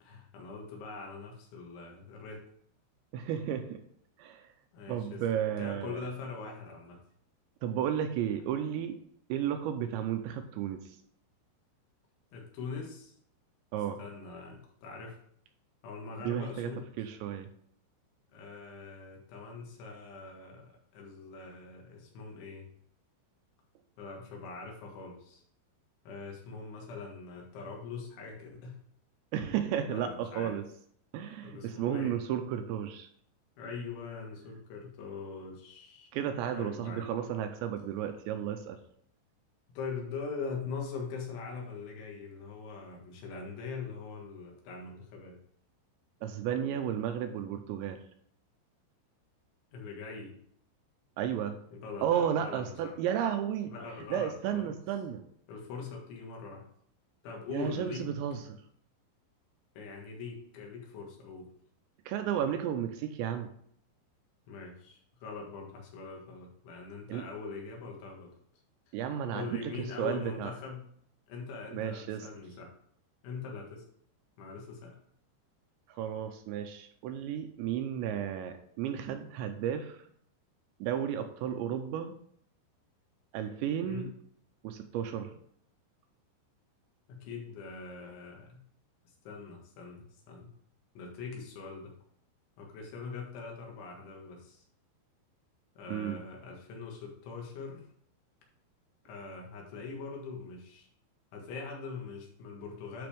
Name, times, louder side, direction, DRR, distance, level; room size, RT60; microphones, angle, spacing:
voice 1, 0.0-2.5 4.7-5.2 5.6-7.0 12.3-13.1 14.0-15.2 15.8-16.9 18.3-22.7 24.0-25.4 26.0-28.8 29.9-30.6 31.4-32.1 33.6-36.1 36.5-37.1 39.8-45.4 49.7-50.4 51.7-53.0 53.6-54.7 55.5-56.7 57.2-58.1 59.8-61.5 64.5-68.3 69.3-70.8 71.3-72.7 73.2-73.8 74.4-75.0 83.8-84.1 87.1-88.6 89.1-90.5 91.0-91.9 92.6-94.7 95.8-97.9 99.1-100.9 101.3-103.1, left 4 dB, 75° left, 0 dB, 4.0 m, -42 dB
voice 2, 3.1-3.8 4.2-4.5 4.9-6.0 7.6-9.0 9.3-10.8 13.7-14.0 16.2-16.7 17.0-17.5 29.3-30.6 31.1-33.1 36.1-38.8 46.2-48.0 51.2-51.6 52.0-53.7 54.1-55.2 57.5-58.6 62.1-63.5 67.1-67.2 68.9-69.7 70.0-70.5 71.7-72.3 75.9-80.0 80.8-82.2 83.3-84.1 84.6-85.4 95.9-96.2, right 9 dB, 85° right, 7 dB, 2.8 m, -33 dB
11.0 x 5.2 x 3.5 m, 0.66 s
omnidirectional pair, 5.5 m